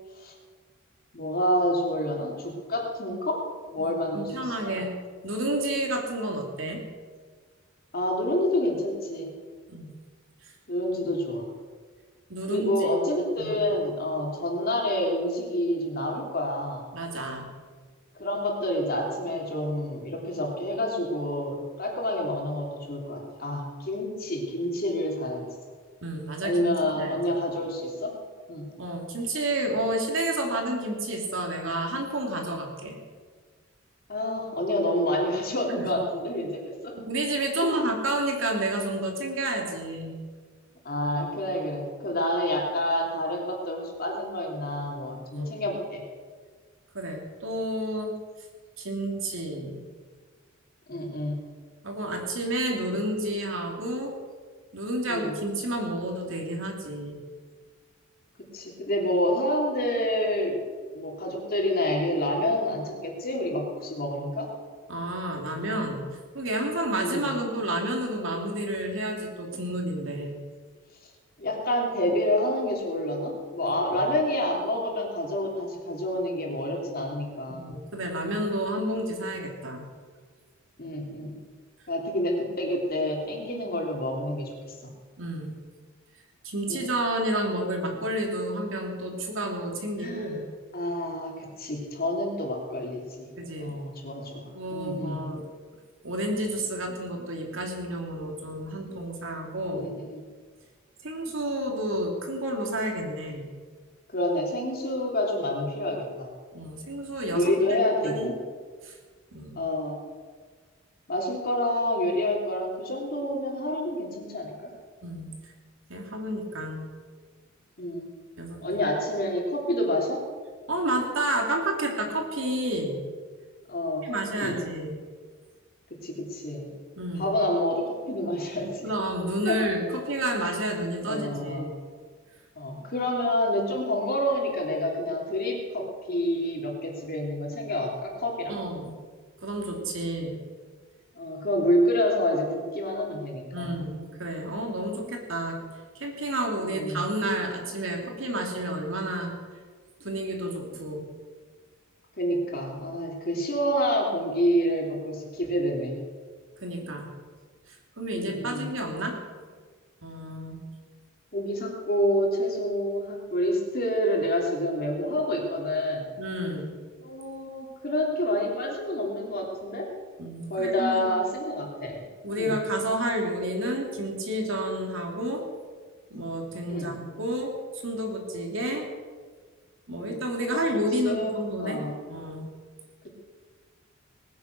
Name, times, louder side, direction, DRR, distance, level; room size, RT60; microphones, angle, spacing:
voice 1, 1.1-3.4 3.7-4.8 7.9-9.3 10.7-11.5 12.5-16.9 18.2-25.5 26.4-28.1 28.5-28.7 34.1-37.0 37.6-37.9 40.8-46.0 50.9-51.4 55.1-55.3 58.5-60.6 60.9-64.5 67.0-67.4 71.4-77.7 80.8-81.4 81.9-84.9 86.7-86.8 90.0-90.3 90.7-93.3 93.6-95.3 99.7-100.2 104.1-106.3 107.3-108.4 109.6-110.0 111.1-114.7 117.8-118.1 118.6-120.2 123.7-124.6 125.9-126.7 127.2-128.9 129.4-129.6 131.1-131.7 132.6-138.6 141.1-143.9 146.6-147.0 152.2-156.0 158.1-158.7 161.3-166.1 167.0-169.9 170.5-172.6 176.7-176.9 180.0-180.2 180.5-181.9 183.0-183.1, left 1 dB, 45° left, 0 dB, 3.2 m, -28 dB
voice 2, 3.8-4.9 5.2-6.8 9.7-9.9 12.3-13.0 13.4-13.5 16.9-17.5 26.0-27.2 28.8-33.0 35.8-35.9 37.1-40.1 45.3-45.5 46.9-48.1 48.8-49.8 51.8-54.1 54.7-57.2 64.9-66.0 66.3-70.4 73.9-74.0 77.5-79.9 85.2-85.5 86.4-90.5 93.4-93.7 94.5-95.4 96.0-99.9 101.0-103.5 106.5-107.4 108.0-108.3 108.8-109.0 109.3-109.7 115.0-115.3 115.9-116.8 118.4-118.8 120.7-123.0 124.0-125.0 127.0-127.3 128.8-131.7 138.5-138.9 139.4-140.4 143.5-145.6 146.0-149.3 150.0-151.1 156.6-157.1 158.0-159.2 160.0-160.6 166.2-166.7 170.2-171.1 172.2-175.4 176.1-177.5 177.8-178.9 179.9-181.8 182.1-182.5, right 1 dB, 70° right, 2 dB, 2.9 m, -30 dB
20.0 x 9.5 x 6.6 m, 1.5 s
head